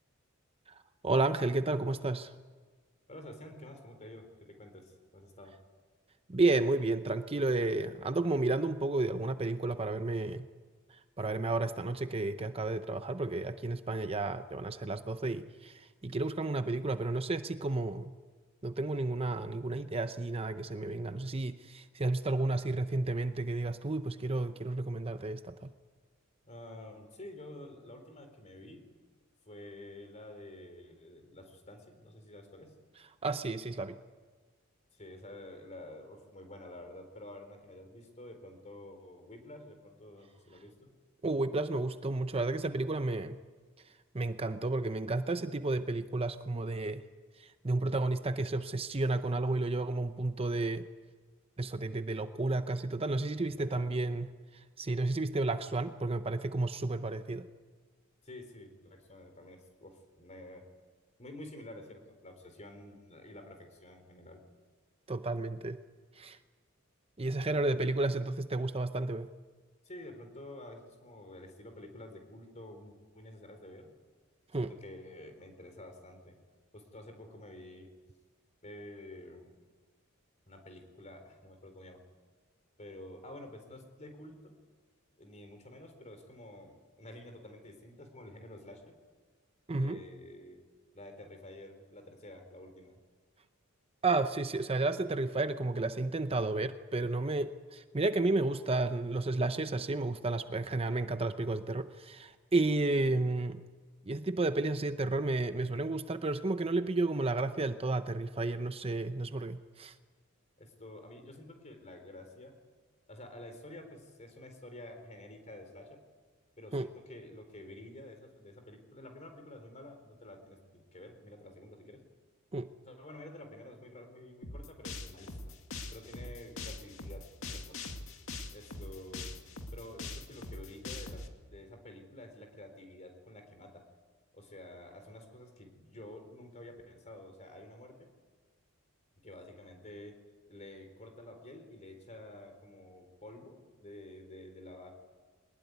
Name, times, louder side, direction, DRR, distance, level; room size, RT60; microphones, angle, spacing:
voice 1, 1.0-2.3 6.3-10.5 10.9-18.1 18.6-25.7 33.2-34.0 41.2-43.4 44.1-47.0 47.4-50.9 51.6-54.3 54.8-57.4 65.1-65.8 66.2-66.4 67.2-69.3 74.5-74.7 89.7-90.0 94.0-103.6 104.1-109.9 116.7-116.9 122.5-122.7, right 2 dB, 30° right, 9 dB, 0.7 m, -32 dB
voice 2, 3.1-5.6 26.4-28.9 29.5-32.7 34.9-40.9 53.3-54.2 58.2-60.7 61.2-64.4 67.5-67.8 69.8-73.9 74.6-76.4 76.7-77.9 78.6-79.5 80.5-82.1 82.8-84.5 85.2-89.0 89.7-90.6 90.9-93.0 102.7-102.8 110.6-112.6 113.1-116.0 116.6-122.0 122.8-125.6 125.9-127.9 128.5-129.4 129.7-133.9 134.3-138.1 139.2-140.2 140.5-144.9, left 1 dB, 35° left, 6 dB, 4.2 m, -50 dB
sound 1, 124.4-131.3, left 2 dB, 70° left, 2.1 m, -42 dB
22.5 x 20.0 x 9.6 m, 1.5 s
head